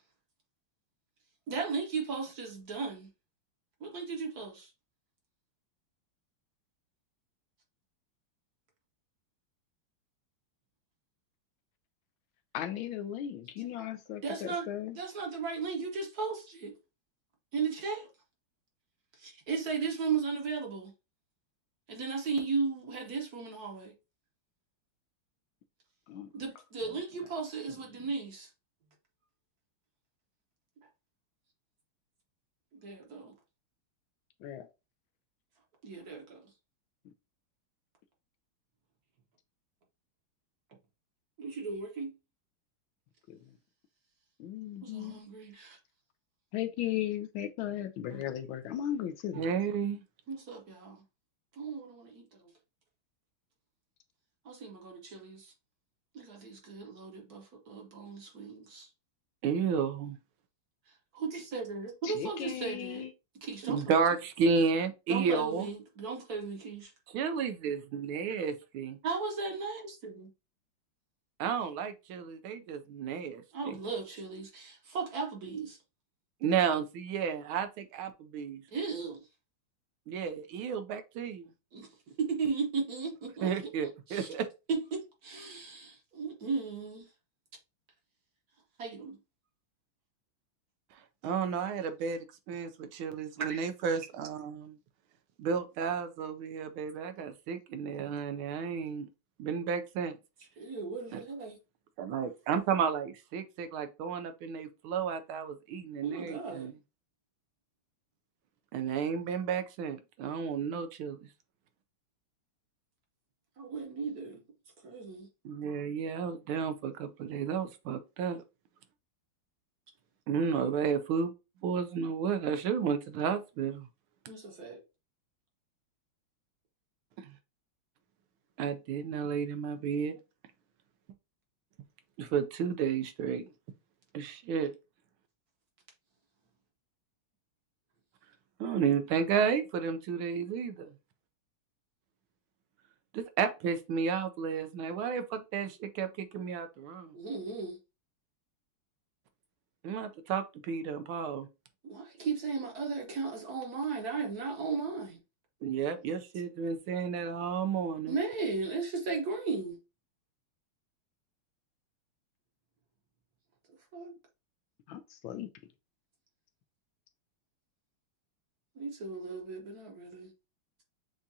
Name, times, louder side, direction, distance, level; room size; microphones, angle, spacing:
voice 1, 1.5-3.1 3.8-4.7 13.8-13.9 14.2-14.7 14.9-16.8 17.5-18.1 19.1-20.9 21.9-23.9 26.3-28.5 32.7-33.3 35.8-36.5 41.4-42.1 44.8-45.8 50.3-51.0 51.6-52.5 54.4-55.5 56.1-58.9 61.1-63.1 63.4-63.9 65.1-66.9 69.0-70.3 73.5-75.8 78.7-79.3 81.7-83.5 84.1-84.3 84.7-87.1 88.8-89.2 93.4-93.6 100.6-101.6 106.0-106.7 113.6-114.4 114.8-115.3 124.3-124.8 147.1-147.8 151.8-155.2 158.1-159.8 163.9-164.1 168.7-170.3, right 4 dB, 55° right, 1.3 m, -36 dB
voice 2, 12.5-15.0 26.1-26.3 34.4-34.7 43.3-43.4 44.4-45.2 46.5-49.4 62.0-63.1 164.9-165.5, left 11 dB, 75° left, 1.3 m, -36 dB
voice 3, 49.3-50.0 59.4-60.2 63.6-65.7 67.1-69.0 71.4-73.8 76.4-78.6 80.1-81.5 83.4-84.5 91.2-94.8 95.4-99.1 99.4-100.2 101.1-101.2 102.0-106.7 108.7-111.2 115.4-118.4 120.3-121.3 121.6-123.9 127.2-127.3 128.6-130.2 132.2-133.5 134.1-134.7 138.6-140.9 143.1-147.1 149.8-151.5 155.6-158.2, right 6 dB, 80° right, 1.4 m, -32 dB
7.1 x 2.5 x 2.7 m
omnidirectional pair, 2.3 m